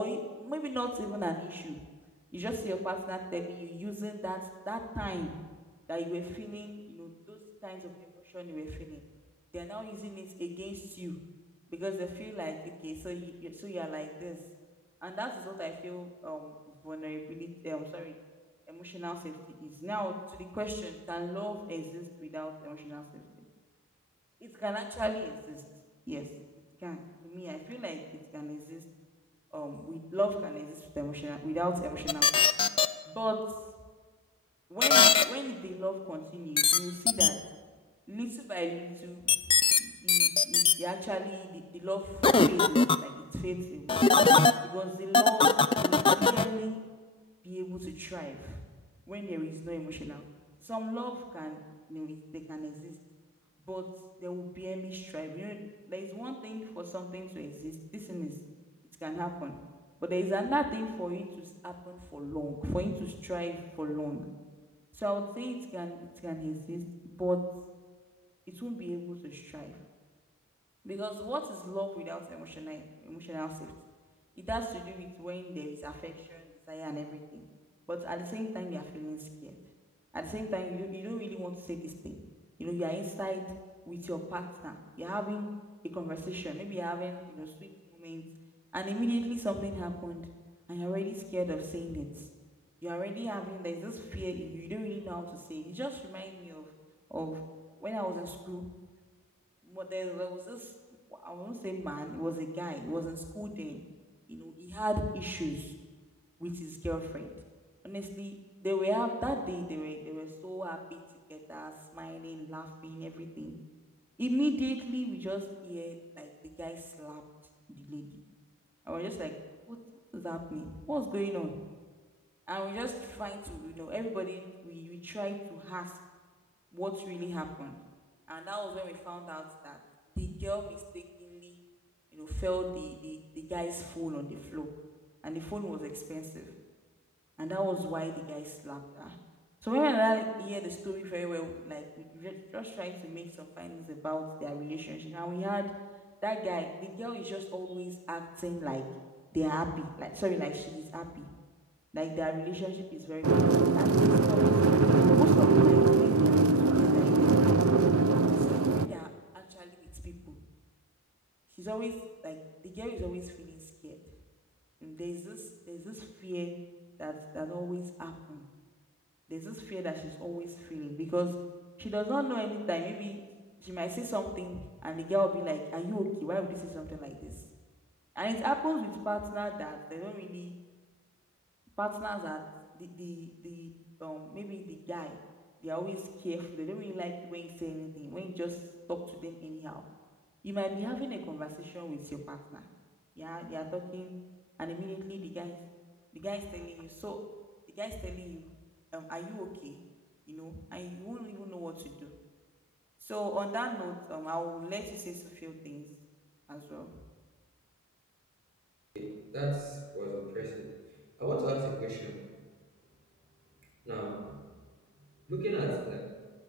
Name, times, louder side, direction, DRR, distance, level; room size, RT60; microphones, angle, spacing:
voice 1, 0.0-1.8 2.3-5.3 5.9-9.0 9.5-11.2 11.7-14.4 15.0-16.5 16.8-18.2 18.7-23.2 24.4-25.6 26.1-26.3 26.8-28.8 29.5-32.4 33.1-33.6 34.7-37.4 38.1-39.3 39.8-44.0 44.6-46.8 47.4-48.6 49.1-50.2 50.6-51.6 51.9-52.9 53.7-53.9 54.2-58.4 59.0-59.6 60.0-64.2 64.9-67.4 68.5-69.8 70.8-73.7 74.4-77.4 77.9-79.6 80.1-82.2 82.6-83.5 83.9-85.5 85.9-88.2 88.7-90.2 90.7-92.3 92.8-96.7 97.1-97.4 97.8-98.7 99.6-100.7 101.1-103.8 104.3-105.7 106.4-107.3 107.8-108.3 108.6-111.0 111.3-113.5 114.2-117.2 117.7-118.1 118.8-119.3 119.7-119.8 120.1-121.6 122.5-126.0 126.7-127.8 128.3-129.8 130.2-131.6 132.1-134.7 135.2-136.5 137.4-139.2 139.6-145.7 146.2-148.8 149.3-151.3 151.9-154.4 155.1-157.6 158.3-159.1 159.3-160.4 161.6-162.0 162.2-164.0 164.8-166.5 167.0-168.4 169.3-171.4 171.8-173.2 173.6-177.3 178.1-180.6 181.8-182.4 182.7-183.7 184.0-185.2 185.6-188.6 188.9-189.8 190.4-192.6 193.2-194.1 194.6-195.6 196.1-197.2 197.8-198.5 198.9-199.8 200.3-202.1 203.0-205.9 206.5-206.9, equal, 10° right, 2 dB, 3.3 m, -37 dB
sound 1, 32.1-32.9 34.8-35.2 36.6-36.8 37.1-37.3 39.3-39.8 40.1-40.7 42.2-43.0 43.9-44.5 45.1-46.5, left 5 dB, 25° left, 0.7 m, -21 dB
sound 2, 153.2-158.9, right 3 dB, 85° right, 0.8 m, -22 dB
voice 2, 208.9-210.7 211.2-212.2 213.9-214.4 215.3-216.0, right 1 dB, 45° right, 0 dB, 5.9 m, -35 dB
27.0 x 21.5 x 7.4 m, 1.5 s
head